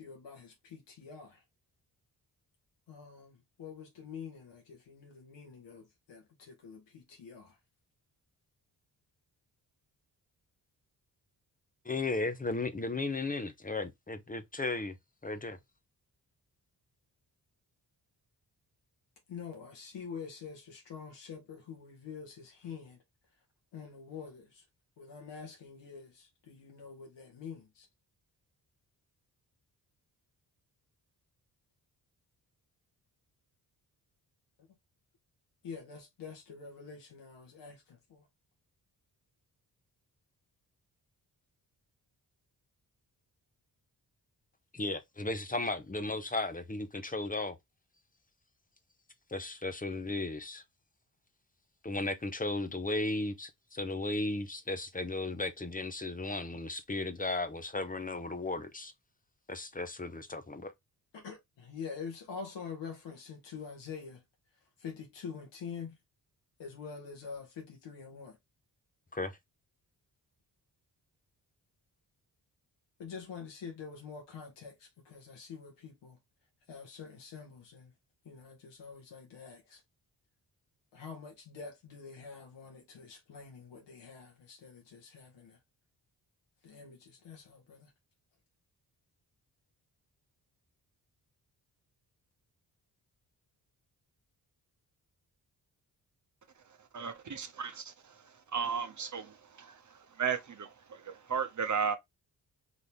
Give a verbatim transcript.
you about his P T R. Um, what was the meaning, like if you knew the meaning of that particular P T R? Yeah, it's the the meaning in it. Right, it it tell you right there. No, I see where it says the strong shepherd who reveals his hand on the waters. What I'm asking is, do you know what that means? Yeah, that's that's the revelation that I was asking for. Yeah, it's basically talking about the Most High, that He who controls all. That's that's what it is. The one that controls the waves. So the waves, that's that goes back to Genesis one, when the Spirit of God was hovering over the waters. That's that's what it's talking about. Yeah, it's also a reference into Isaiah fifty-two and ten, as well as uh fifty-three and one. Okay. I just wanted to see if there was more context, because I see where people have certain symbols, and you know, I just always like to ask, how much depth do they have on it to explaining what they have, instead of just having the, the images. That's all, brother. Uh, peace, Prince. Um, so Matthew, the, the part that I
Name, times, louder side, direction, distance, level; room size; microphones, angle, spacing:
voice 1, 0.0-1.4 2.9-7.5 19.3-23.0 23.7-24.6 25.0-27.9 35.6-38.2 61.1-64.2 64.8-65.9 66.6-68.4 73.0-76.2 76.7-77.9 78.2-79.8 80.9-85.6 86.6-87.9, left 6 dB, 90° left, 1.5 m, -46 dB
voice 2, 11.8-14.9 15.2-15.6 44.7-47.6 49.3-50.6 51.8-58.9 59.5-60.7 69.1-69.4, left 2 dB, 20° left, 0.8 m, -35 dB
voice 3, 96.9-102.0, right 6 dB, 45° right, 1.0 m, -35 dB
3.9 x 2.8 x 3.4 m
cardioid pair, 65°, 42 cm